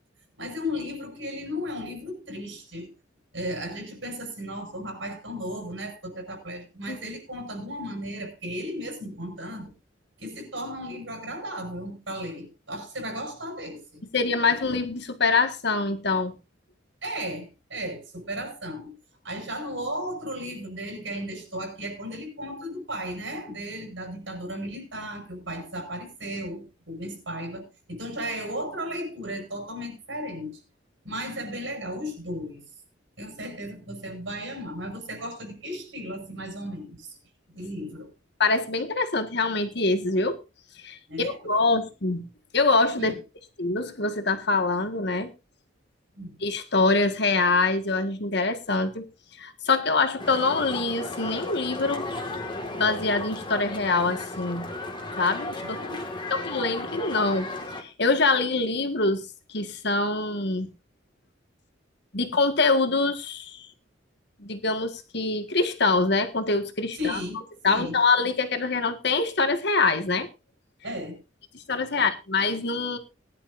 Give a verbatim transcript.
Mas é um livro que ele não é um livro triste. É, a gente pensa assim, nossa, um rapaz tão novo, né, ficou tetraplégico, mas ele conta de uma maneira, porque ele mesmo contando, que se torna um livro agradável para ler. Acho que você vai gostar desse. Seria mais um livro de superação, então. É, é, superação. Aí já no outro livro dele, que ainda estou aqui, é quando ele conta do pai, né, dele, da ditadura militar, que o pai desapareceu, o Rubens Paiva. Então já é outra leitura, é totalmente diferente. Mas é bem legal, os dois. Tenho certeza que você vai amar. Mas você gosta de que estilo, assim, mais ou menos, de livro? Parece bem interessante, realmente, esses, viu? É. Eu gosto, eu gosto desses estilos que você está falando, né? Histórias reais, eu acho interessante. Só que eu acho que eu não li, assim, nenhum livro baseado em história real, assim, sabe? Acho que eu, eu me lembro que não. Eu já li livros que são de conteúdos, digamos que cristãos, né? Conteúdos cristãos sim, e tal. Sim. Então, ali que não tem histórias reais, né? É. Histórias reais, mas não,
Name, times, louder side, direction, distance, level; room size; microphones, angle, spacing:
voice 1, 0.4-2.9 3.3-9.7 10.2-14.0 17.0-18.9 19.2-30.6 31.0-32.6 33.2-37.1 37.5-38.1 41.1-41.3 41.7-41.8 43.0-43.2 46.2-46.3 55.7-56.0 67.0-68.0 70.8-71.2 72.0-72.1, equal, 75° right, 5.8 m, -35 dB
voice 2, 14.1-16.4 38.4-40.4 40.8-42.2 42.5-43.1 43.6-45.3 46.4-49.0 49.4-52.0 52.7-54.7 55.2-55.8 56.4-60.7 62.1-63.7 64.4-67.2 67.6-70.3 71.7-73.0, left 3 dB, 60° left, 1.8 m, -24 dB
sound 1, 50.2-57.8, left 2 dB, 25° left, 2.0 m, -35 dB
20.0 x 11.0 x 2.7 m
head